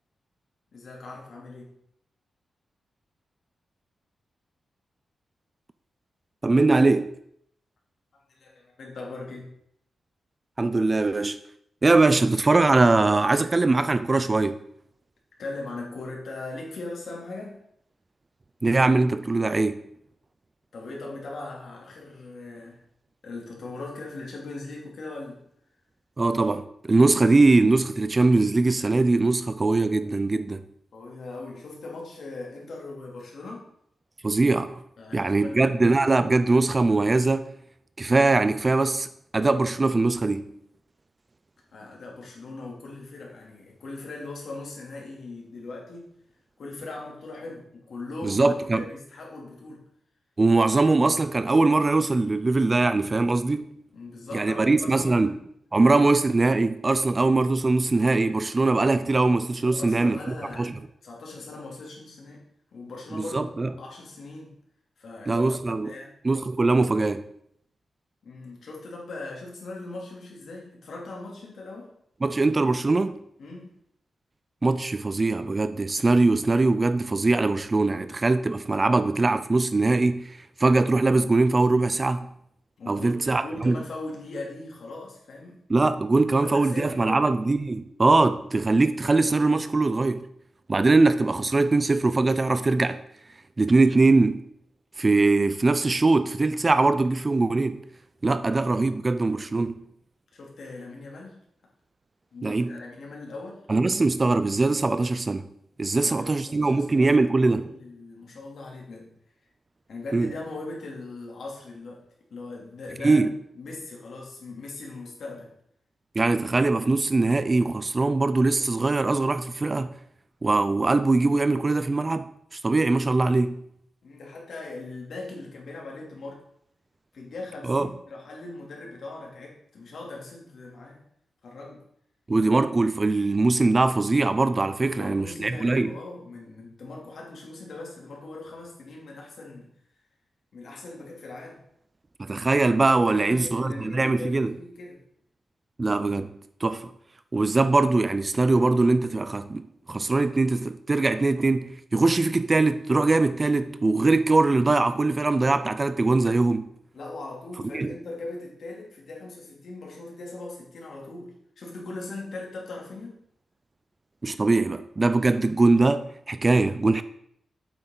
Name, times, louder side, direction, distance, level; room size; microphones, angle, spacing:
voice 1, 0.7-1.7 8.1-9.6 15.4-17.6 20.7-22.8 23.2-25.4 30.9-33.6 35.0-35.8 41.7-46.1 46.6-48.4 48.7-49.8 53.9-55.5 56.0-56.1 59.6-60.7 61.0-62.5 62.7-64.6 65.0-66.1 68.2-71.9 73.4-73.7 82.8-85.6 86.3-87.2 98.4-98.5 100.3-101.4 102.3-103.7 105.9-109.1 109.9-115.5 124.0-126.4 127.1-131.0 131.4-131.8 134.9-139.7 140.5-141.6 143.1-145.0 156.9-163.2, left 2 dB, 65° left, 3.0 m, -39 dB
voice 2, 6.4-7.1 10.6-11.4 11.8-14.6 18.6-19.8 26.2-30.6 34.2-34.8 35.1-37.5 38.0-39.1 39.3-40.5 48.2-48.8 50.4-53.8 54.3-55.3 55.7-60.7 63.1-63.7 65.3-65.9 66.2-67.3 72.2-73.2 74.6-82.3 82.9-83.8 85.7-90.3 90.7-93.0 93.6-94.5 95.0-97.8 98.2-99.8 102.4-102.7 103.7-105.5 105.8-107.7 110.1-110.3 113.0-113.3 116.2-119.9 120.4-123.6 127.6-127.9 132.3-135.9 142.2-144.5 145.8-146.9 147.3-156.7 157.7-157.9 164.2-167.0, right 3 dB, 25° right, 0.4 m, -22 dB
8.6 x 7.8 x 4.0 m
wide cardioid pair, 130°, 0 cm